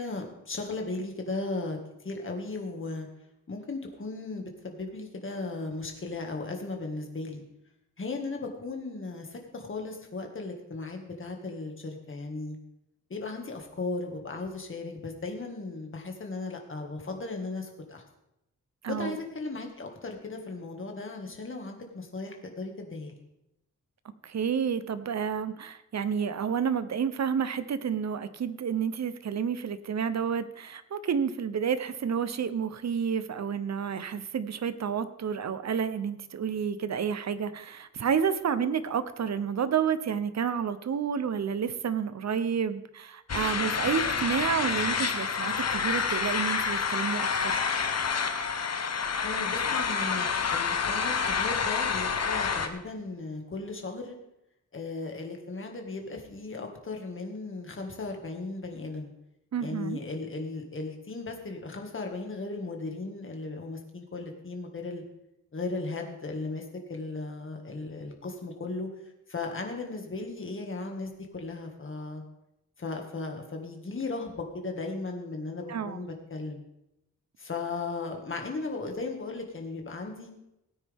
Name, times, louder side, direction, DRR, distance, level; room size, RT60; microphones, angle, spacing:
voice 1, 0.0-1.8 2.0-3.1 3.5-7.4 8.0-12.6 13.1-18.0 18.9-23.2 49.2-54.2 54.7-59.1 59.6-65.0 65.5-66.6 66.9-68.9 69.3-72.2 72.8-76.6 77.4-80.3, left 3 dB, 45° left, 2 dB, 2.0 m, -36 dB
voice 2, 18.8-19.2 24.2-47.6 59.5-60.0 75.7-76.0, right 7 dB, 60° right, 13 dB, 0.8 m, -30 dB
sound 1, 43.3-52.7, left 6 dB, 60° left, 1.1 m, -28 dB
17.5 x 9.5 x 3.6 m, 0.85 s
wide cardioid pair, 120°, 30 cm